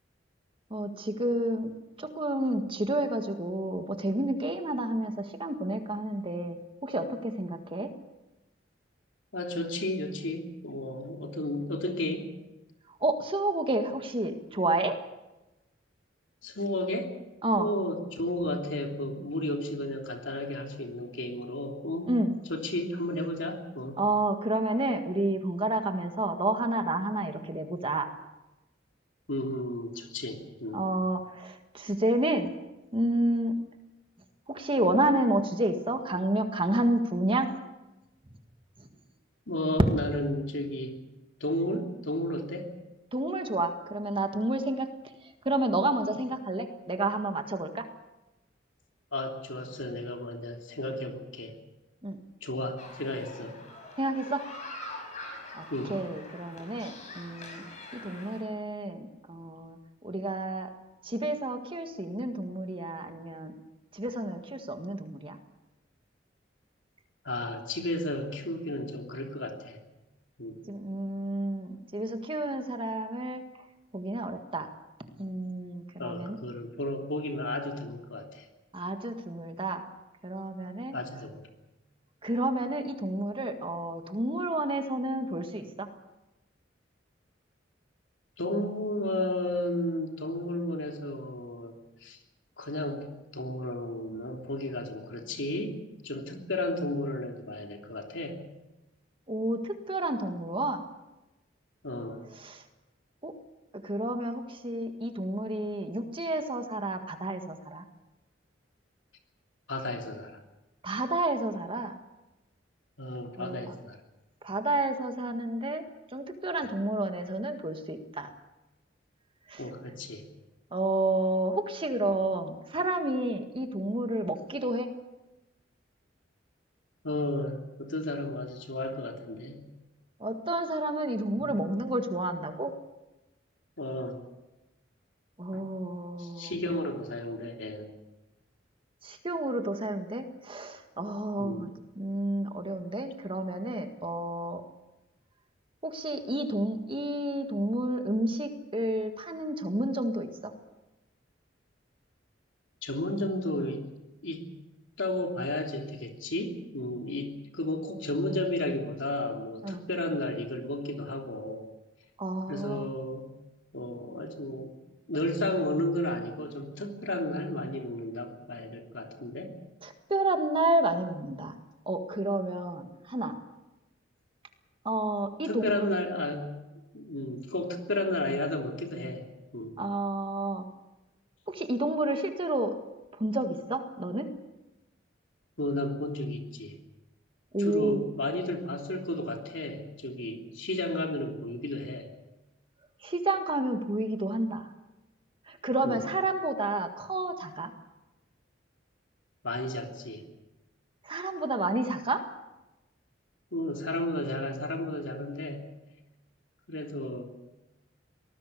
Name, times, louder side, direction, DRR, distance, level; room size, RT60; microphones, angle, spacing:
voice 1, 0.7-6.6 6.8-7.9 13.0-15.0 17.4-17.7 22.1-22.3 24.0-28.1 30.7-32.5 32.9-33.6 34.5-37.5 38.8-38.9 43.1-44.9 45.2-47.9 52.0-52.2 54.0-54.5 55.5-57.6 57.9-59.8 60.0-60.7 61.0-63.5 63.9-65.4 70.7-73.4 73.9-74.7 75.2-76.4 78.7-79.8 80.2-80.9 82.2-85.9 99.3-100.8 102.4-102.6 103.2-103.3 103.8-107.8 110.8-111.9 113.4-113.6 114.4-115.8 116.1-118.3 119.5-119.7 120.7-124.9 130.2-132.7 135.4-136.6 139.0-141.7 142.0-144.6 145.8-150.5 159.6-159.8 162.2-162.9 169.8-171.5 171.9-173.4 174.9-175.9 179.8-180.7 181.5-182.7 183.2-184.3 187.5-188.0 193.0-194.7 195.5-197.7 201.0-202.2, right 1 dB, 30° right, 7 dB, 1.7 m, -30 dB
voice 2, 9.3-12.3 16.4-17.2 17.6-22.1 22.5-24.0 29.3-30.8 39.5-41.0 41.4-42.7 49.1-51.6 52.4-53.6 55.7-56.0 67.2-69.8 70.4-70.6 76.0-78.4 80.9-81.4 88.4-91.7 92.0-92.2 92.6-95.8 96.0-98.5 101.8-102.2 109.7-110.4 113.0-114.0 119.6-120.3 127.0-129.7 131.4-131.6 133.8-134.2 135.5-135.7 136.2-137.9 141.4-141.7 152.8-153.9 154.2-154.5 155.0-161.6 162.5-163.3 163.7-164.7 165.1-169.5 175.5-176.5 176.9-179.3 179.5-179.8 185.6-186.8 187.6-192.1 195.8-196.0 199.4-200.2 203.5-205.7 206.7-207.2, left 1 dB, 90° left, 3 dB, 3.2 m, -33 dB
sound 1, 52.8-58.4, left 2 dB, 40° left, 5.9 m, -44 dB
24.5 x 19.0 x 6.9 m, 1.0 s
head